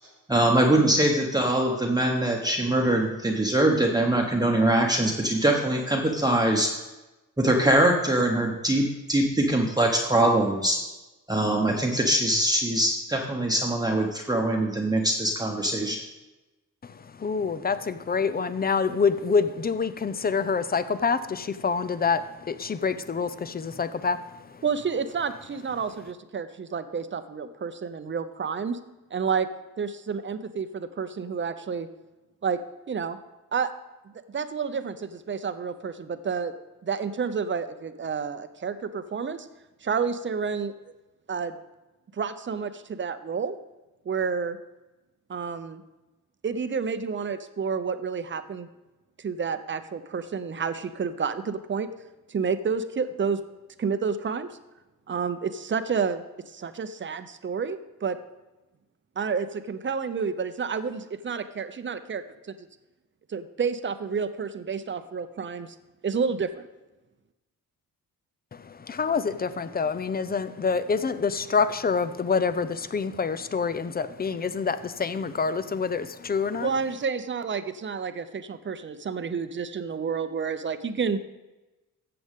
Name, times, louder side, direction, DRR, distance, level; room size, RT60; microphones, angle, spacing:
voice 1, 0.3-6.7 7.4-10.8 11.3-16.0, right 1 dB, 10° right, 0 dB, 1.1 m, -23 dB
voice 2, 16.8-24.6 68.5-76.7, left 5 dB, 30° left, 13 dB, 0.5 m, -27 dB
voice 3, 24.6-28.8 29.1-29.5 29.8-31.9 32.4-32.6 32.9-33.2 33.5-33.7 34.1-36.5 36.8-39.5 39.8-40.9 41.3-41.5 42.1-43.6 44.0-44.6 45.3-45.8 46.4-48.7 49.2-51.9 52.3-53.4 53.8-54.6 55.1-58.2 59.2-62.2 63.3-65.7 66.0-66.7 76.6-81.2, right 6 dB, 35° right, 11 dB, 0.7 m, -30 dB
14.0 x 7.8 x 3.6 m, 1.1 s
cardioid pair, 100°, 34 cm